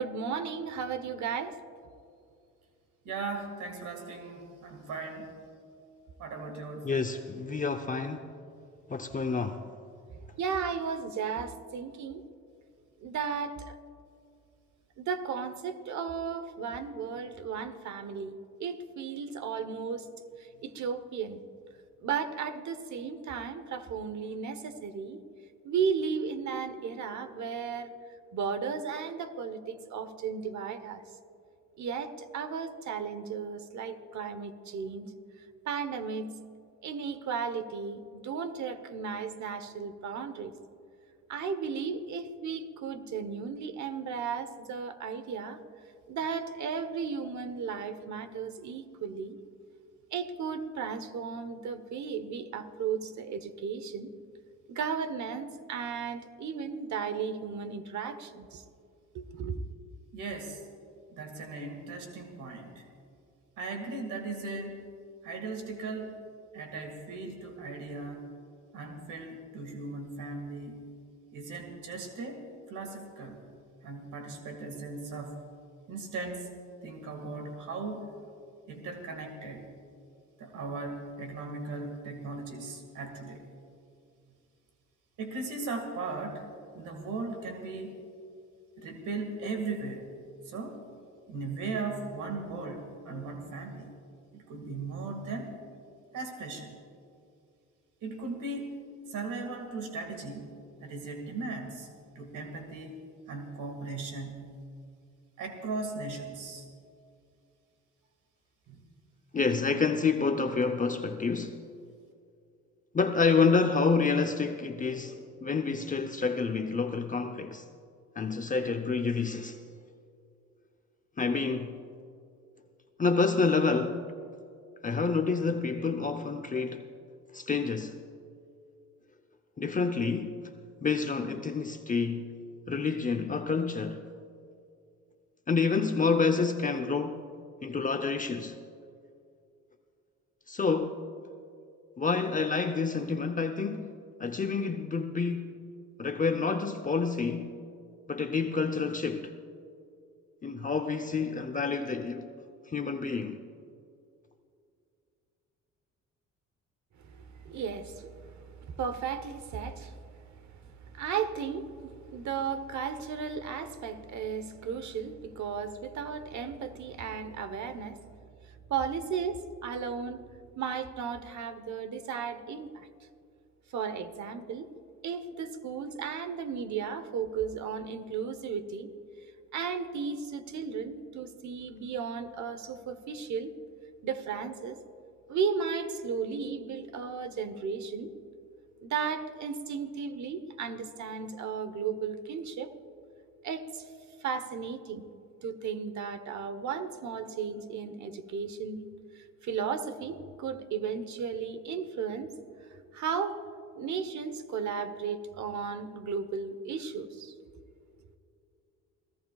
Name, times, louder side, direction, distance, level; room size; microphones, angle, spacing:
voice 1, 0.0-1.6 10.4-12.2 13.0-13.8 15.0-20.1 20.4-21.4 22.0-25.2 25.6-27.9 28.3-31.0 31.8-35.1 35.6-36.3 36.8-40.5 41.3-45.6 46.1-49.4 50.1-54.1 54.7-58.6 59.1-59.6 157.0-168.1 168.4-170.2 170.6-172.9 173.7-174.7 175.0-178.9 179.5-183.5 184.0-184.8 185.3-188.1 188.8-192.7 193.4-193.9 194.2-195.0 195.4-198.8 199.1-202.3 202.6-203.4 203.8-207.3, right 6 dB, 70° right, 1.1 m, -35 dB
voice 2, 3.0-5.3 6.2-6.9 60.1-60.7 61.1-62.9 63.6-64.9 65.2-66.2 66.5-68.3 68.7-70.8 71.3-73.4 73.8-75.4 75.9-76.6 76.8-78.1 78.7-79.7 80.4-83.4 85.2-86.5 86.7-88.0 88.8-90.1 90.5-90.8 91.3-93.9 94.3-95.5 96.1-96.8 98.0-98.7 99.1-101.9 102.2-103.0 103.3-104.6 105.4-106.7 108.7-108.8, right 3 dB, 85° right, 2.0 m, -38 dB
voice 3, 6.8-8.3 8.9-9.6 109.3-111.6 112.9-117.6 118.2-119.6 121.2-121.8 123.0-124.1 124.8-126.8 127.3-128.0 129.6-130.3 130.8-132.4 132.7-134.0 135.5-137.2 137.6-138.6 140.5-141.0 142.0-145.7 146.0-147.6 148.1-149.3 150.4-152.3 152.7-153.4, left 4 dB, 25° left, 0.7 m, -28 dB
28.5 x 17.0 x 2.4 m
cardioid pair, 90°, 30 cm